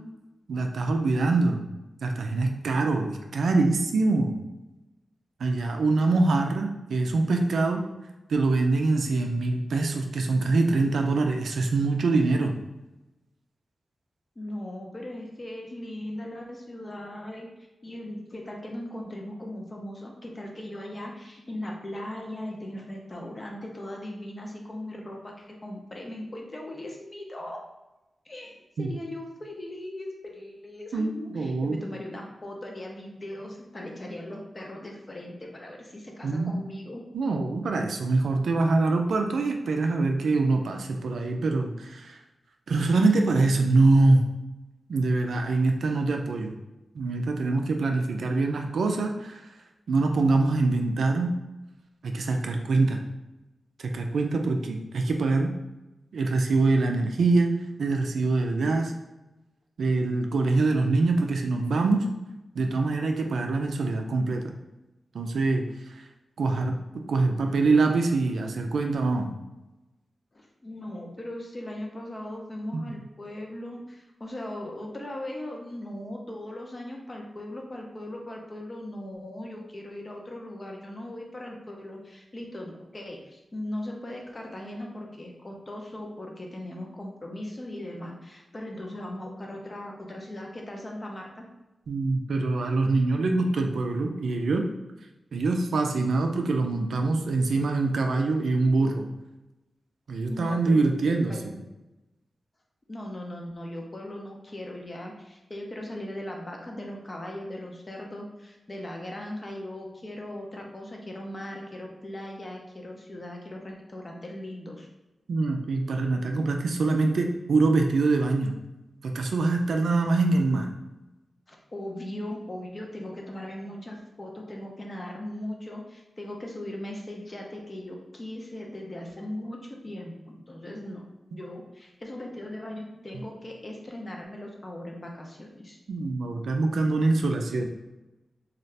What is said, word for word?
La estás olvidando. Cartagena es caro, es carísimo. Allá una mojarra, que es un pescado, te lo venden en cien mil pesos, que son casi treinta dólares. Eso es mucho dinero. No, pero es que es linda la ciudad y, y qué tal que nos encontremos con un famoso, qué tal que yo allá en la playa, esté en el restaurante, toda divina, así con mi ropa que compré, me encuentre a Will Smith. ¡Oh! Sería yo feliz, feliz. Ay, no. Yo me Oh, tomaría una foto, haría videos, hasta le echaría los perros de frente para ver si se casa mm, conmigo. no, para eso mejor te vas al aeropuerto y esperas a ver que uno pase por ahí, pero, pero solamente para eso, no. De verdad, en esta no te apoyo. En esta tenemos que planificar bien las cosas, no nos pongamos a inventar, hay que sacar cuenta. Sacar cuenta porque hay que pagar el recibo de la energía, el recibo del gas, el colegio de los niños, porque si nos vamos, de todas maneras hay que pagar la mensualidad completa. Entonces, coger, coger papel y lápiz y hacer cuenta, no. No, pero si el año pasado fuimos al pueblo, o sea, o- otra vez, o- no, todos los años para el pueblo, para el pueblo, para el pueblo, no, yo quiero ir a otro lugar, yo no voy para el pueblo, listo, no, ok, no se puede Cartagena porque es costoso, porque tenemos compromisos y demás, pero entonces vamos a buscar otra, otra ciudad, ¿qué tal Santa Marta? Mm, Pero a los niños les gustó el pueblo y ellos, ellos fascinados porque los montamos encima de un caballo y un burro. Ellos No, estaban pero divirtiéndose. no, no, no, no, yo pueblo no quiero ya. Ya yo quiero salir de las vacas, de los caballos, de los cerdos, de la granja. Yo quiero otra cosa, quiero mar, quiero playa, quiero ciudad, quiero restaurantes lindos. Mm, Y para rematar compraste solamente puro vestido de baño. ¿Acaso vas a estar nada más en el mar? Obvio, obvio, tengo que tomarme muchas fotos, tengo que nadar mucho, tengo que subirme a ese yate que yo quise desde hace mucho tiempo. Entonces, no, yo esos vestidos de baño tengo que estrenármelos ahora en vacaciones. Mm, o estás buscando una insolación.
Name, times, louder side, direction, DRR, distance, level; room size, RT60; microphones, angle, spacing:
voice 1, 0.5-1.6 2.0-4.4 5.4-7.9 8.3-12.6 28.8-28.9 30.9-31.8 36.2-36.6 37.1-42.2 42.7-44.2 44.9-46.5 46.9-49.4 49.9-51.3 52.0-53.0 53.8-55.5 56.1-57.5 57.8-58.9 59.8-62.1 62.5-64.5 65.1-65.6 66.4-69.3 72.7-73.0 91.9-94.7 95.3-99.1 100.1-101.6 115.3-118.6 119.0-120.7 135.9-137.7, right 3 dB, 85° right, 3 dB, 0.3 m, -24 dB
voice 2, 14.4-17.5 17.8-27.6 28.3-37.0 70.3-91.4 100.3-101.5 102.9-114.9 121.5-129.6 129.8-131.0 131.3-135.8, left 1 dB, 35° left, 0 dB, 0.6 m, -38 dB
2.6 x 2.4 x 3.2 m, 0.99 s
wide cardioid pair, 80°, 0 cm